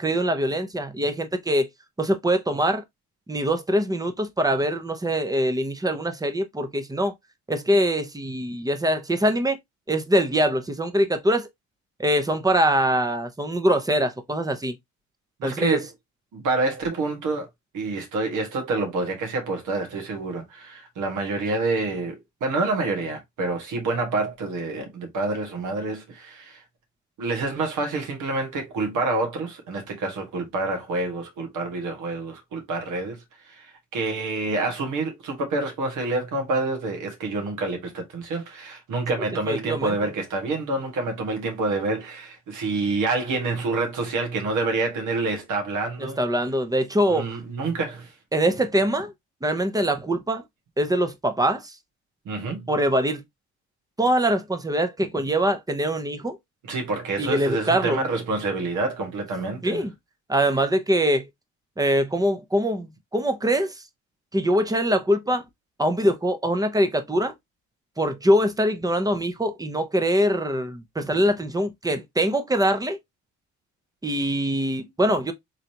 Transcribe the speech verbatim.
creído en la violencia y hay gente que no se puede tomar ni dos, tres minutos para ver, no sé, el inicio de alguna serie porque dice, no, es que si ya sea, si es anime, es del diablo, si son caricaturas, eh, son para, son groseras o cosas así. Entonces, es que para este punto, y estoy, esto te lo podría casi apostar, estoy seguro, la mayoría de, bueno, no la mayoría, pero sí buena parte de, de padres o madres, les es más fácil simplemente culpar a otros, en este caso culpar a juegos, culpar videojuegos, culpar redes, que asumir su propia responsabilidad como padres de, es que yo nunca le presté atención, nunca me tomé el tiempo de ver qué está viendo, nunca me tomé el tiempo de ver si alguien en su red social que no debería tener le está hablando. Está hablando, de hecho, mm, nunca. En este tema, realmente la culpa es de los papás uh-huh. por evadir toda la responsabilidad que conlleva tener un hijo. Sí, porque eso es, es un tema de responsabilidad completamente. Sí, además de que, eh, ¿cómo, cómo, ¿cómo crees que yo voy a echarle la culpa a un videojuego, a una caricatura, por yo estar ignorando a mi hijo y no querer prestarle la atención que tengo que darle? Y, bueno, yo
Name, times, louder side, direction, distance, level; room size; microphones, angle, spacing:
voice 1, 0.0-1.7 2.0-2.8 3.3-7.1 7.5-9.6 9.9-11.5 12.0-14.7 15.4-15.8 39.3-40.1 46.0-47.4 48.3-49.1 49.4-50.4 50.8-51.7 52.7-53.2 54.0-56.4 57.2-58.0 59.6-59.9 60.3-61.3 61.8-63.8 64.3-65.4 65.8-67.3 68.0-73.0 74.0-75.3, equal, 10° right, 0.8 m, -23 dB
voice 2, 15.4-15.8 16.3-17.5 17.7-26.6 27.2-46.2 47.1-48.1 52.2-52.7 56.7-59.8, right 3 dB, 80° right, 1.7 m, -27 dB
3.9 x 3.3 x 2.9 m
cardioid pair, 90°, 30 cm